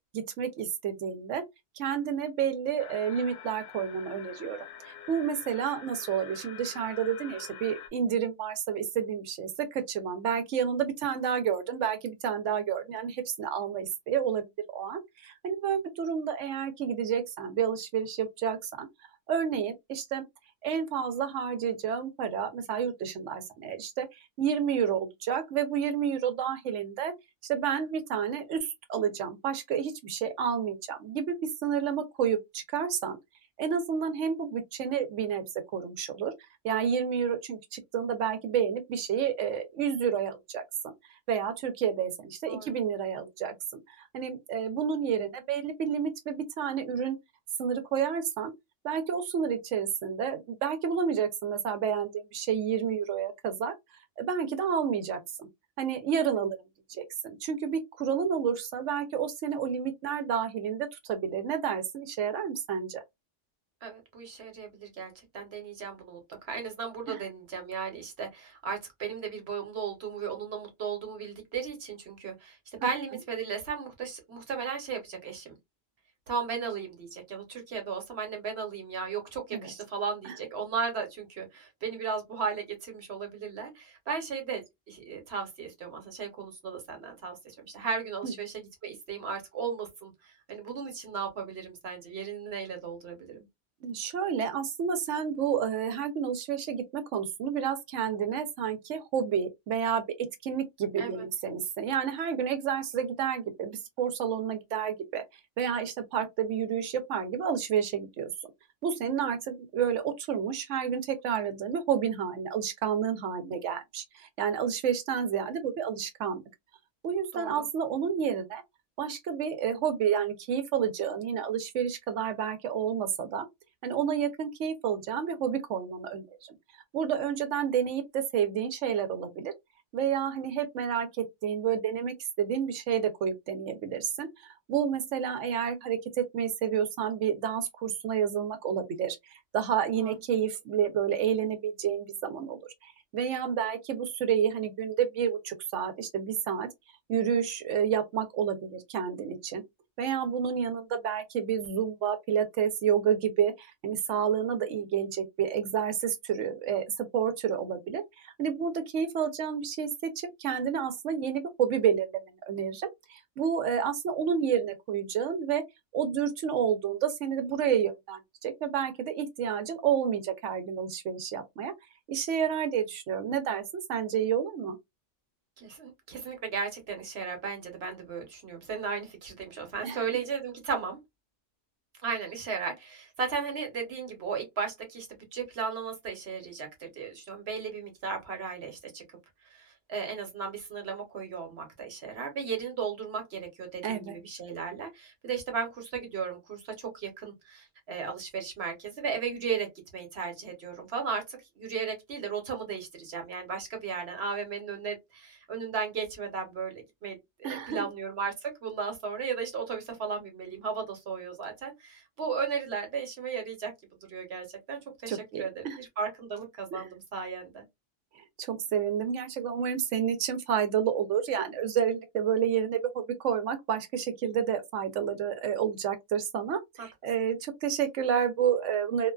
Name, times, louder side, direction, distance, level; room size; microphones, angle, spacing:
voice 1, 0.1-1.4 1.8-4.6 4.9-14.4 14.7-18.9 19.3-20.2 20.6-27.1 27.4-33.2 33.6-36.3 36.6-40.9 41.3-43.5 44.1-47.2 47.6-48.5 48.8-53.7 54.2-55.5 55.8-56.6 56.9-63.0 67.1-67.2 79.5-79.7 80.2-80.3 88.2-88.3 93.8-100.0 100.4-105.2 105.6-108.3 108.8-116.4 117.0-118.6 119.0-123.5 123.8-126.6 126.9-129.5 129.9-146.7 147.1-149.6 150.0-165.6 165.9-171.7 172.1-173.6 173.9-174.8 179.8-180.0 193.8-194.2 207.4-207.8 215.1-215.8 216.7-216.9 218.2-229.1, right 8 dB, 85° right, 1.0 m, -30 dB
sound 1, 2.8-7.9, left 9 dB, 60° left, 0.7 m, -46 dB
voice 2, 63.8-75.6 76.3-93.5 101.0-101.3 117.3-117.7 140.0-140.2 175.6-181.0 182.0-189.0 189.5-199.7 199.9-213.7 214.1-217.6 226.8-226.9, right 6 dB, 60° right, 1.1 m, -35 dB
2.5 x 2.3 x 2.2 m
omnidirectional pair, 1.2 m